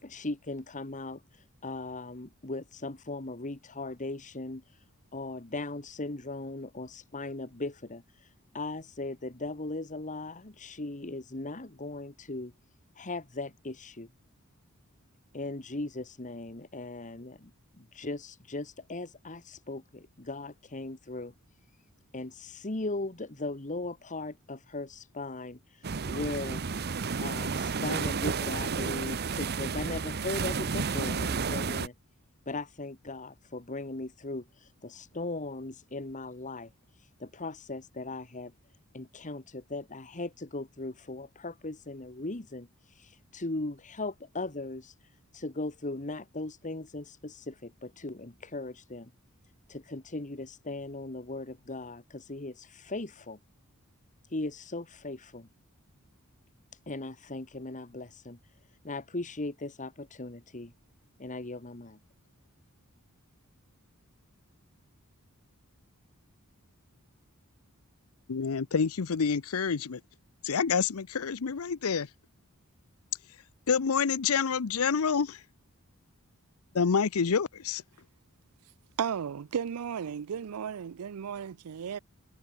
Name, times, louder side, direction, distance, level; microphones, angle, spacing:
voice 1, 0.0-4.8 5.1-12.5 12.9-14.1 15.3-17.5 17.8-21.3 22.1-26.6 27.2-31.9 32.4-38.5 38.9-49.1 49.7-53.4 54.3-55.5 56.9-58.4 58.8-60.7 61.2-62.0, left 2 dB, 35° left, 1.6 m, -38 dB
sound 1, 25.8-31.9, right 5 dB, 45° right, 0.8 m, -31 dB
voice 2, 68.3-70.0 70.4-72.1 73.7-75.4 76.7-77.8, left 6 dB, 70° left, 0.6 m, -27 dB
voice 3, 79.0-82.0, right 7 dB, 85° right, 0.4 m, -34 dB
head